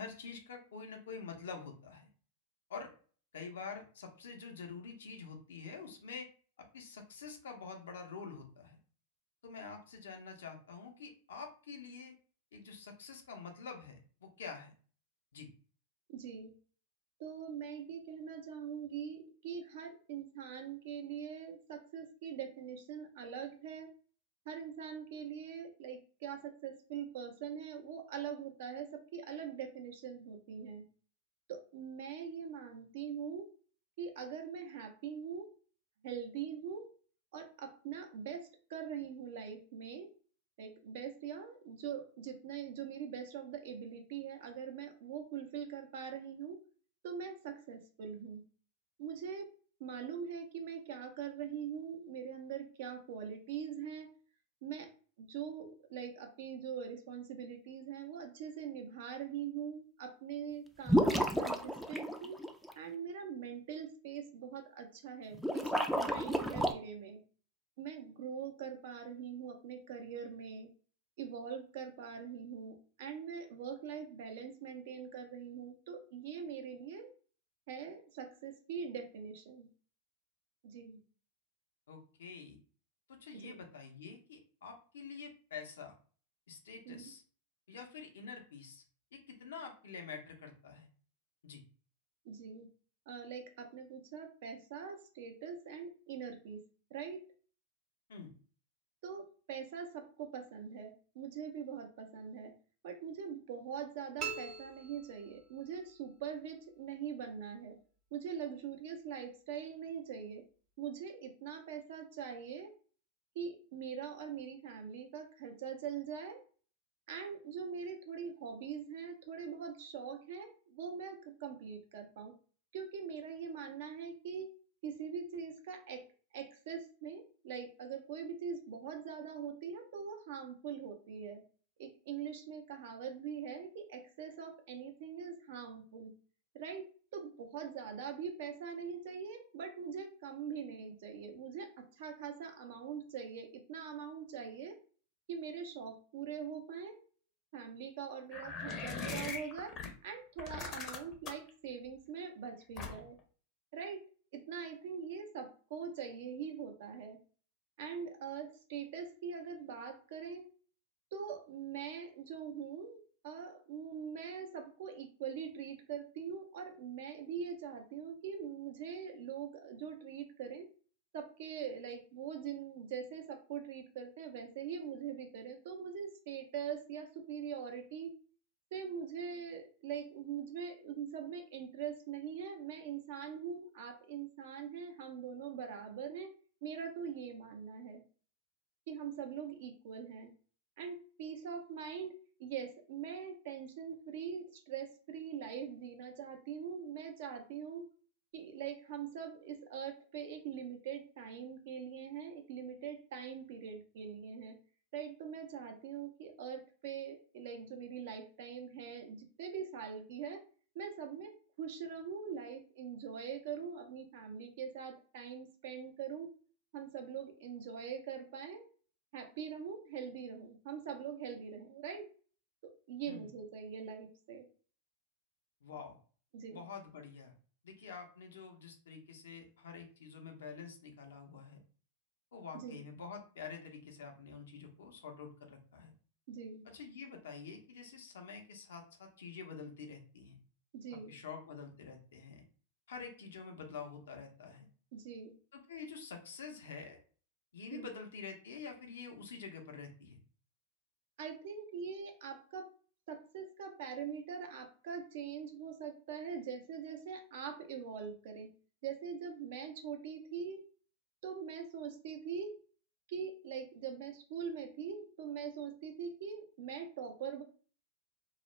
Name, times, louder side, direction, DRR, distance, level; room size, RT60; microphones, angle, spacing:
voice 1, 0.0-2.1 2.7-2.9 3.3-6.3 6.6-8.8 9.4-12.1 12.5-14.7 15.3-15.5 81.9-82.6 83.1-85.9 86.5-87.2 87.7-88.8 89.1-90.9 91.4-91.6 98.1-98.3 223.1-223.3 225.6-226.0 226.5-227.3 227.6-231.6 232.3-235.9 236.7-240.4 240.9-242.4 242.9-244.7 245.5-247.0 247.5-250.2, left 5 dB, 80° left, 3 dB, 0.6 m, -47 dB
voice 2, 16.1-16.5 17.2-23.9 24.5-30.8 31.5-33.5 34.0-35.5 36.0-36.9 37.3-40.1 40.6-46.6 47.0-48.4 49.0-49.5 49.8-54.1 54.6-54.9 55.2-62.4 62.8-67.2 67.8-70.7 71.2-77.1 77.7-79.7 80.6-81.0 83.3-83.6 86.9-87.0 92.2-92.7 93.1-96.6 96.9-97.2 99.0-102.5 102.8-107.8 108.1-110.4 110.8-112.7 113.3-116.4 117.1-122.3 122.7-124.5 124.8-126.0 126.3-131.4 131.8-136.1 136.5-144.8 145.3-147.0 147.5-153.2 153.7-154.0 154.3-157.2 157.8-160.4 161.1-170.7 171.1-178.1 178.7-186.3 186.6-188.0 188.9-190.3 190.8-192.1 192.4-197.9 198.3-204.5 204.9-210.4 210.7-216.3 216.7-218.6 219.1-222.1 222.9-224.5 226.3-226.7 232.5-232.8 236.3-236.7 240.7-241.1 244.9-245.4 247.7-247.9 251.2-252.7 253.1-258.5 258.8-260.6 261.2-262.6 263.1-267.4, right 7 dB, 65° right, 5 dB, 0.5 m, -43 dB
sound 1, 60.9-62.7 65.3-66.7, equal, ahead, 0.3 m, -31 dB
sound 2, 104.2-105.7, right 6 dB, 40° right, 0.9 m, -43 dB
sound 3, 148.3-149.9 150.4-151.5 152.8-153.2, left 5 dB, 40° left, 0.6 m, -40 dB
2.3 x 2.0 x 3.0 m, 0.40 s
hypercardioid pair, 105°, 0 cm